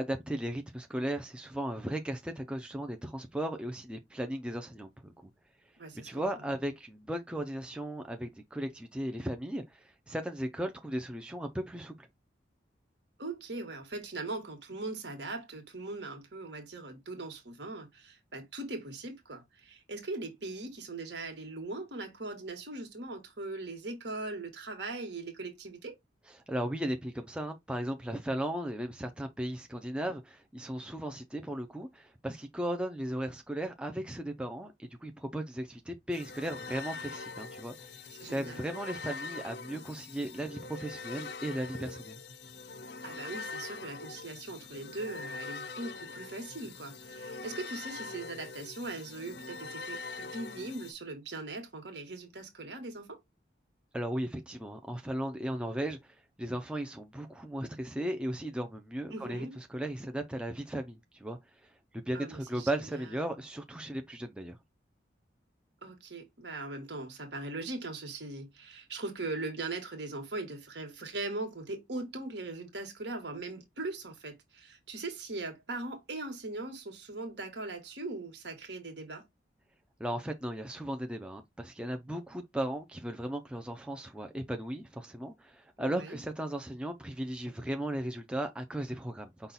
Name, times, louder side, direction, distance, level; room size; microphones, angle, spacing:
voice 1, 0.0-5.3 6.0-12.1 26.3-42.2 53.9-64.6 80.0-89.5, right 1 dB, 5° right, 0.4 m, -36 dB
voice 2, 5.8-6.5 13.2-25.9 38.1-38.6 43.0-53.2 59.1-59.6 62.1-63.1 65.8-79.2 85.8-86.2, right 2 dB, 65° right, 1.4 m, -40 dB
sound 1, 36.1-50.9, left 4 dB, 65° left, 0.5 m, -43 dB
5.5 x 2.3 x 3.9 m
head